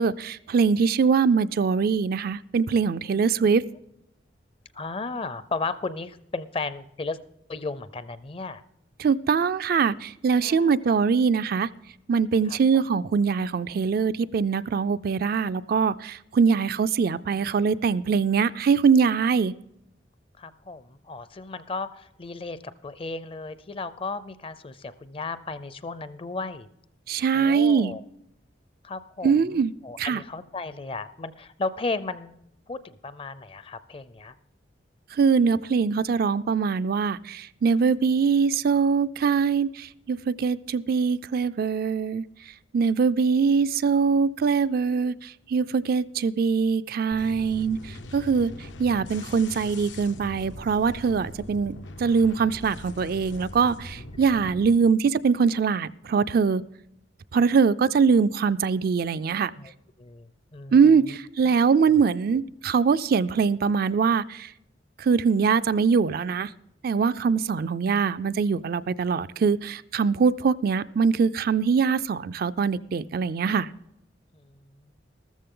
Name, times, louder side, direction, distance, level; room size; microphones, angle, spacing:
voice 1, 0.0-3.6 9.0-11.7 12.1-19.5 27.1-27.9 29.2-29.7 30.0-30.2 35.1-42.2 42.7-48.5 48.8-51.7 52.0-56.6 57.3-59.5 60.7-64.5 65.0-66.5 66.8-73.7, right 5 dB, 55° right, 0.4 m, -23 dB
voice 2, 4.7-7.2 7.5-8.6 10.4-10.7 12.4-12.6 20.4-26.7 27.3-28.0 28.8-32.4 32.7-34.4 54.4-54.5 59.6-59.7 60.0-61.2 61.4-61.5 74.3-74.9, left 3 dB, 30° left, 0.5 m, -35 dB
Ship damaged explosions sparks, 47.1-54.7, left 2 dB, 85° left, 0.9 m, -41 dB
14.0 x 13.5 x 3.8 m
head